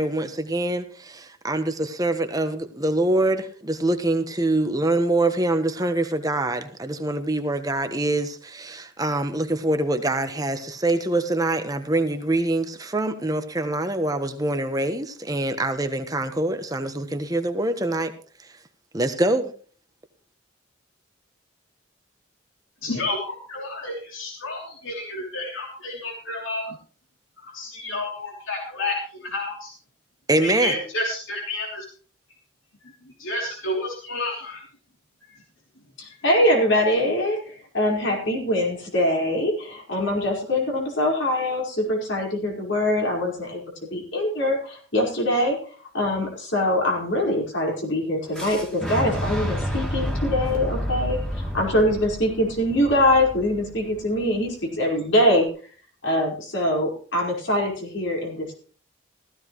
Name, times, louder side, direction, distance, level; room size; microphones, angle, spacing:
voice 1, 0.0-18.1 18.9-19.5 30.3-30.8, right 2 dB, 20° right, 1.1 m, -24 dB
voice 2, 22.8-26.7 27.4-29.7 30.4-31.8 33.0-34.6 35.3-35.4, left 2 dB, 90° left, 3.0 m, -30 dB
voice 3, 36.0-45.6 45.9-55.5 56.0-58.5, left 1 dB, 70° left, 4.8 m, -23 dB
Fire / Explosion, 48.3-54.2, equal, 5° left, 2.3 m, -30 dB
16.0 x 14.5 x 3.1 m
head